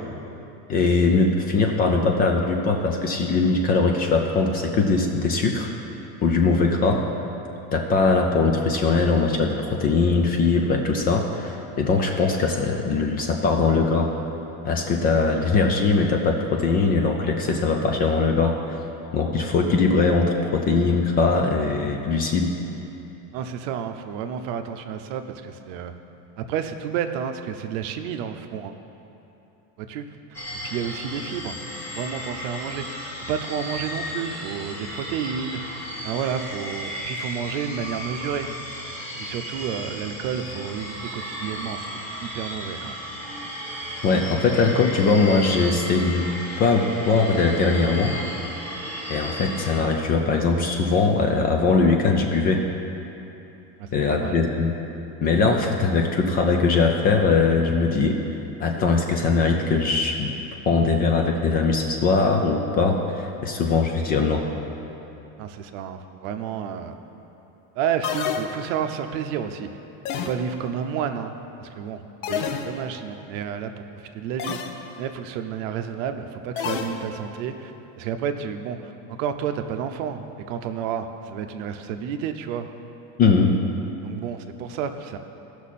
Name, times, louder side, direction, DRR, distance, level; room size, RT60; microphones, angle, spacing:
voice 1, 0.7-5.7 6.2-7.1 7.7-14.1 14.6-18.8 19.1-22.5 44.0-46.3 46.6-48.1 49.1-52.6 53.9-54.7 55.2-58.2 58.6-60.3 60.7-64.4 83.2-83.6, left 4 dB, 25° left, 2 dB, 0.4 m, -21 dB
voice 2, 23.3-25.9 26.4-28.7 29.8-30.1 30.6-31.5 31.9-35.8 36.0-38.5 39.2-42.9 53.8-54.4 65.4-66.9 67.7-69.7 70.3-72.0 72.3-73.7 74.1-74.7 75.0-82.7 84.0-85.2, right 8 dB, 65° right, 8 dB, 0.8 m, -30 dB
sound 1, 30.3-49.8, equal, 5° left, 1.2 m, -34 dB
sound 2, 68.0-69.0 70.1-70.8 72.2-73.1 74.4-74.9 76.6-77.4, left 6 dB, 60° left, 0.9 m, -30 dB
16.5 x 6.1 x 4.2 m, 3.0 s
cardioid pair, 170°, 41 cm